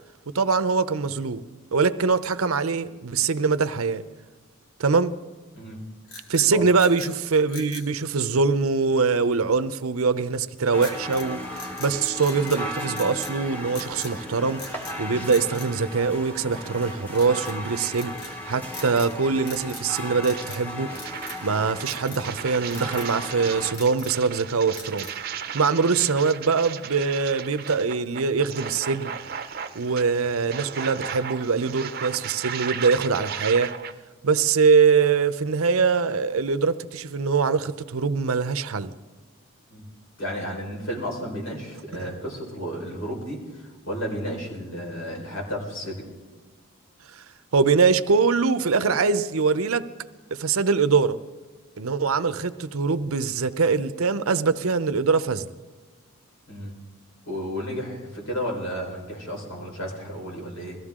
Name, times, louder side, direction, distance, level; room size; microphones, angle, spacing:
voice 1, 0.3-1.4 1.7-4.0 4.8-5.1 6.3-20.9 21.4-25.1 25.5-29.1 29.7-33.7 34.2-38.9 47.1-47.2 47.5-49.8 50.3-51.2 51.8-55.5, right 5 dB, 80° right, 0.7 m, -23 dB
sound 1, 6.0-7.1 7.5-7.9 10.8-11.3 11.6-12.6 12.9-13.4 13.7-14.1 14.5-15.0 15.3-16.5 17.1-17.6 17.9-18.3 18.7-19.2 19.4-19.9 20.2-20.6 20.9-21.5 21.9-22.3 22.7-23.1 23.5-24.2 24.7-25.3, left 3 dB, 90° left, 2.6 m, -42 dB
sound 2, 10.7-23.7, left 1 dB, 10° left, 1.3 m, -36 dB
sound 3, 20.3-20.5 20.9-33.9, right 7 dB, 45° right, 0.7 m, -36 dB
voice 2, 40.2-46.0 56.5-56.7 57.3-60.8, equal, 70° left, 4.9 m, -32 dB
21.5 x 15.0 x 3.7 m
head